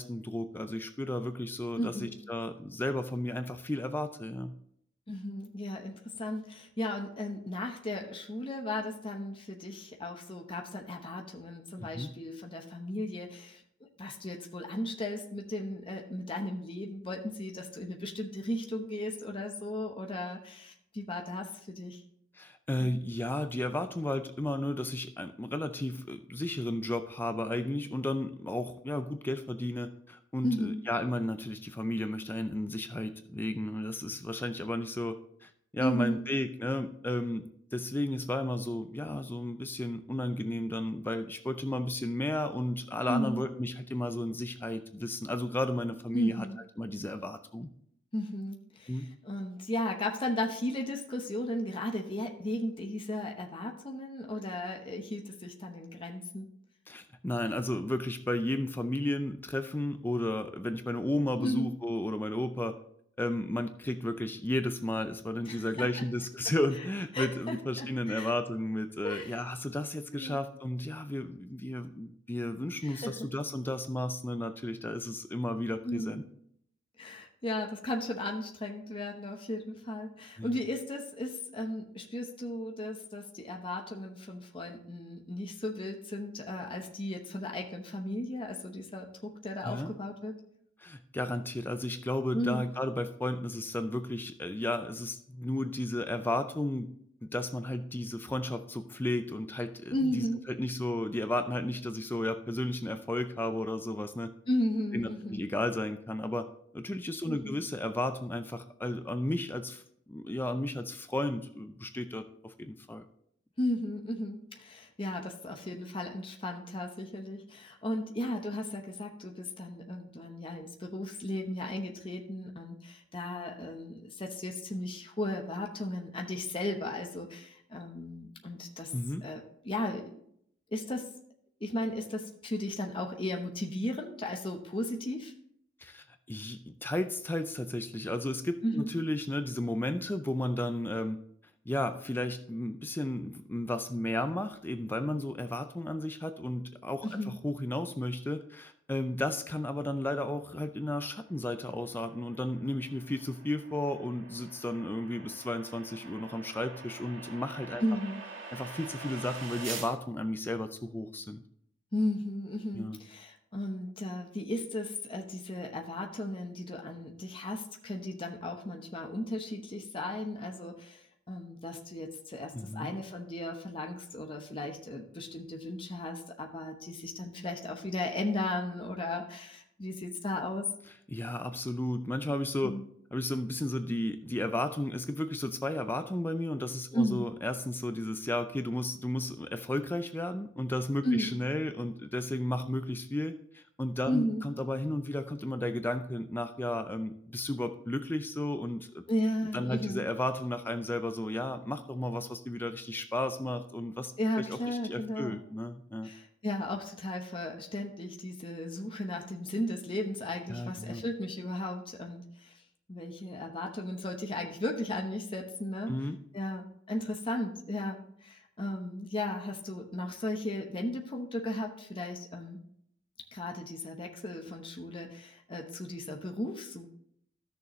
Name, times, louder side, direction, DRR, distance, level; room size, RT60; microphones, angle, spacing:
voice 1, 0.0-4.5 11.8-12.1 22.3-35.2 35.4-46.5 46.8-47.7 48.9-49.1 56.9-62.7 63.2-76.2 80.4-80.5 89.6-89.9 90.8-96.9 97.2-104.3 104.9-106.4 106.7-109.8 110.1-113.0 128.9-129.2 135.8-141.2 141.7-157.8 158.5-161.4 162.7-163.0 172.5-172.9 181.1-182.7 183.1-199.0 199.5-204.1 204.4-206.1 210.5-211.0 215.9-216.2, left 1 dB, 10° left, 9 dB, 0.4 m, -33 dB
voice 2, 1.8-2.2 5.1-13.6 14.0-22.0 30.4-30.8 35.8-36.3 43.1-43.4 46.1-46.6 48.1-56.5 61.4-61.7 65.5-65.9 67.1-68.3 69.0-69.4 70.1-70.4 72.8-73.1 75.8-76.2 77.0-90.4 92.3-92.6 99.9-100.4 104.5-105.4 107.3-107.6 113.6-128.9 129.2-130.2 130.7-131.1 131.6-135.3 138.6-138.9 147.0-147.4 157.8-158.2 161.9-180.7 182.6-182.8 186.9-187.3 191.0-191.3 194.1-194.5 199.1-200.1 204.2-205.4 206.0-212.6 212.9-216.0 216.3-222.6 223.3-226.9, left 1 dB, 25° left, 2 dB, 0.9 m, -35 dB
sound 1, 151.3-159.9, right 4 dB, 80° right, 1.6 m, -45 dB
13.5 x 6.7 x 3.1 m, 0.68 s
head